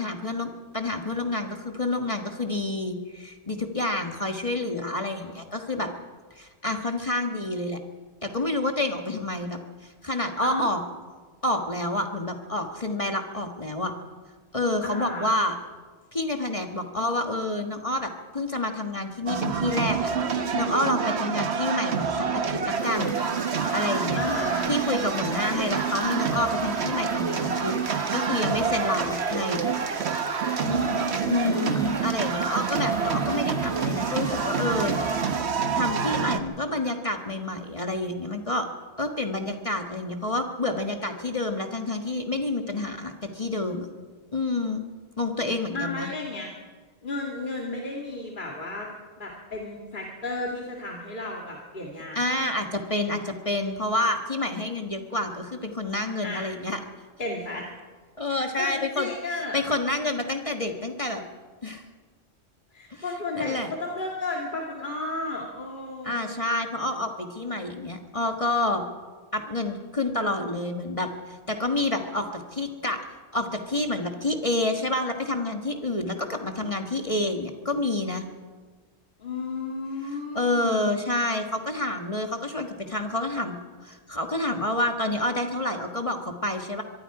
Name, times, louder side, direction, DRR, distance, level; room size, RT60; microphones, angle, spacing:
voice 1, 0.0-5.9 6.3-7.8 8.2-10.8 11.4-13.9 14.5-15.5 16.1-20.1 20.5-23.2 23.7-24.2 24.7-27.7 28.1-29.6 31.3-35.0 35.7-38.7 39.0-43.9 44.3-44.8 45.2-46.1 52.1-56.8 58.2-59.1 59.5-61.2 61.6-61.8 62.9-63.0 63.3-63.7 66.0-68.8 69.3-78.2 80.3-83.6 83.8-86.8, left 2 dB, 30° left, 4 dB, 1.6 m, -28 dB
voice 2, 14.8-15.3 24.1-24.7 30.6-31.9 45.7-46.5 47.0-48.9 49.2-52.2 56.2-56.5 57.2-57.7 58.3-59.6 62.7-66.3 79.2-80.9, left 2 dB, 45° left, -2 dB, 2.4 m, -33 dB
sound 1, 19.3-36.4, right 6 dB, 70° right, 1.4 m, -27 dB
sound 2, 22.7-35.4, equal, 5° left, 3.5 m, -42 dB
24.0 x 23.5 x 4.9 m, 1.5 s
omnidirectional pair, 1.1 m